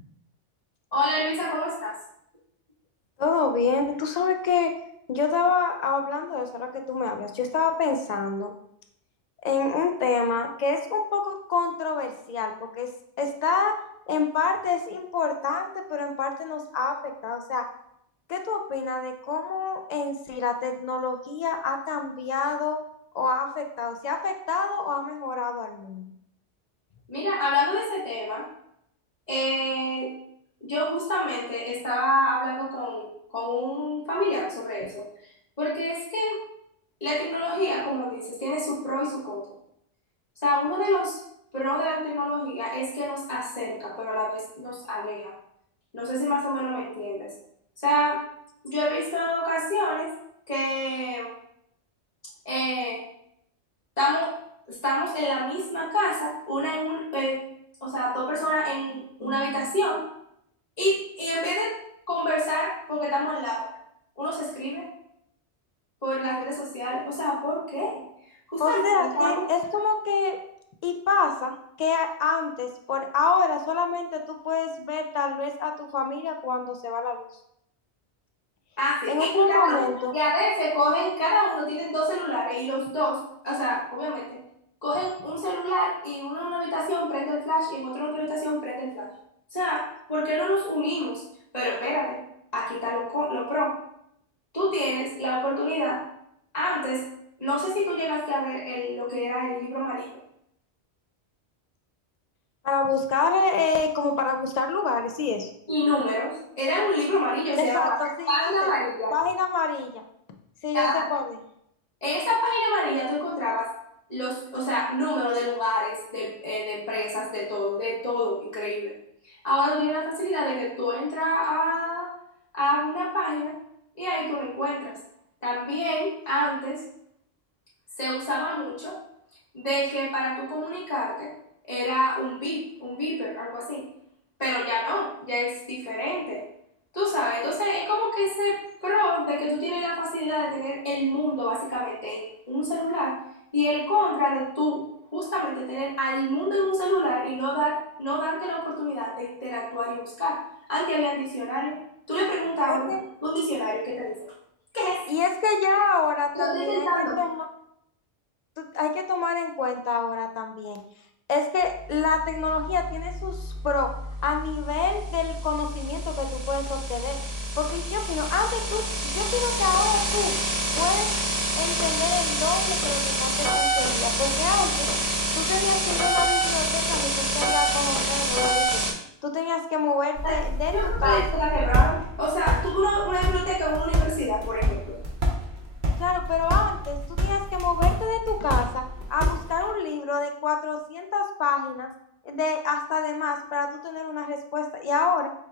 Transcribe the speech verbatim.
Hola Luisa, ¿cómo estás? Todo bien. Tú sabes que yo estaba hablando de eso ahora que tú me hablas. Yo estaba pensando en un tema que es un poco controversial porque es- está en parte es importante, pero en parte nos ha afectado. O sea, ¿qué tú opinas de cómo en sí la tecnología ha cambiado o ha afectado? ¿Si ha afectado o ha mejorado al mundo? Mira, hablando de ese tema, eh, yo justamente estaba hablando con, con un familiar sobre eso, porque es que la tecnología, como dices, tiene su pro y su contra. O sea, uno de los pros de la tecnología es que nos acerca, pero a la vez nos aleja. No sé si más o menos me entiendes. O sea, yo he visto en ocasiones que eh, estamos, estamos en la misma casa, una en un, eh, o sea, dos personas en una habitación, y, y en vez de conversar porque estamos al lado, uno se escribe por las redes sociales. O sea, ¿por qué? O Justamente sea, que estamos. es como que, y pasa que a- antes, por ahora solamente tú puedes ver tal vez a tu familia cuando se va la luz. Así, En y, y otro cada uno, y momento, a veces cogen, cada uno tiene dos celulares y los dos, o sea, obviamente, cogen un celular y uno en una habitación prende el flash y en otra, otra habitación prende el flash. O sea, ¿por qué no nos unimos? Pero espérate, aquí está lo, co- lo pro. Tú tienes la oportunidad, antes, no sé si tú llegaste a ver el- lo que era el libro amarillo. para buscar, eh, como para buscar lugares y eso. Y números, era un libro amarillo, se llamaba Exacto, sí, yo Página sé. Amarilla. Página amarilla. Sí, yo sé Ajá. cuál es. En esa página amarilla tú encontrabas los, o sea, números de lugares, de, eh, de empresas, de todo, de todo, increíble. Ahora tiene la facilidad de que tú entras a, a una página y ahí tú lo encuentras. También antes se usaba mucho de que para tú comunicarte era un beep, un beeper, algo así. Pero ya no, ya es diferente. Tú sabes, entonces es como que ese pro de que tú tienes la facilidad de tener el mundo básicamente en un celular, y el contra de tú justamente tener al mundo en un celular y no, dar, no darte la oportunidad de interactuar y buscar. Antes había diccionario. Tú le preguntas Es a que, un diccionario, ¿qué te dice? ¿Qué es? y es que ya ahora Yo estoy también hay que intentando. tomar tú- hay que tomar en cuenta ahora también, es que la tecnología tiene sus pros a nivel del conocimiento que tú puedes obtener. Porque yo opino, antes tú, yo opino que ahora tú puedes entender el doble que lo que antes tú entendías. Porque antes tú tenías que ir a una biblioteca y tú querías conocer algo. Tú tenías que moverte de tu Parece casa. la quebraron. O sea, tuvo una, una biblioteca en una universidad, por ejemplo. Claro, pero antes tú tenías que moverte de tu casa a buscar un libro de cuatrocientas páginas, de hasta de más, para tú tener una respuesta. Y ahora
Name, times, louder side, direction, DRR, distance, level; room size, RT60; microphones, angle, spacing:
voice 1, 0.9-2.0 27.1-28.4 29.3-30.1 30.6-33.1 33.3-35.0 35.6-36.4 37.0-39.4 40.4-41.2 41.5-45.3 45.9-47.3 47.8-48.2 48.6-50.1 50.5-51.3 52.4-53.0 54.0-54.3 54.7-57.4 57.8-60.0 60.8-61.7 62.1-63.7 64.2-64.9 66.0-68.0 68.5-69.5 78.8-79.8 80.1-84.4 84.8-89.1 89.5-91.2 91.5-92.2 92.5-93.8 94.5-96.0 96.5-97.0 97.4-100.1 105.7-108.0 108.3-109.2 110.7-111.1 112.0-113.7 114.1-118.9 119.2-122.1 122.5-123.6 124.0-125.0 125.4-126.8 128.0-129.0 129.5-131.3 131.6-133.8 134.4-136.4 136.9-143.2 143.5-144.8 145.1-150.4 150.7-151.8 152.1-152.9 153.2-154.2 154.7-155.1 156.3-157.2 180.2-180.4 180.7-185.0, left 1 dB, 35° left, -6 dB, 1.4 m, -27 dB
voice 2, 3.2-4.7 5.1-8.5 9.4-12.9 13.2-13.7 14.1-16.9 17.2-17.6 18.3-22.8 23.1-26.1 68.6-70.4 70.8-77.3 79.1-80.1 102.6-105.5 107.6-108.7 109.1-110.0 110.6-111.4 152.7-153.0 155.1-156.9 157.2-157.5 158.6-160.8 161.3-163.9 164.2-167.2 167.6-170.4 170.8-171.1 171.6-174.9 175.4-178.8 179.2-181.2 186.0-188.8 189.1-191.9 192.3-195.3, left 5 dB, 60° left, 6 dB, 0.4 m, -26 dB
sound 1, 162.0-178.9, right 1 dB, 35° right, 1.2 m, -27 dB
sound 2, 180.2-189.7, equal, 65° right, 1.1 m, -27 dB
7.4 x 2.9 x 2.3 m, 0.73 s
omnidirectional pair, 1.2 m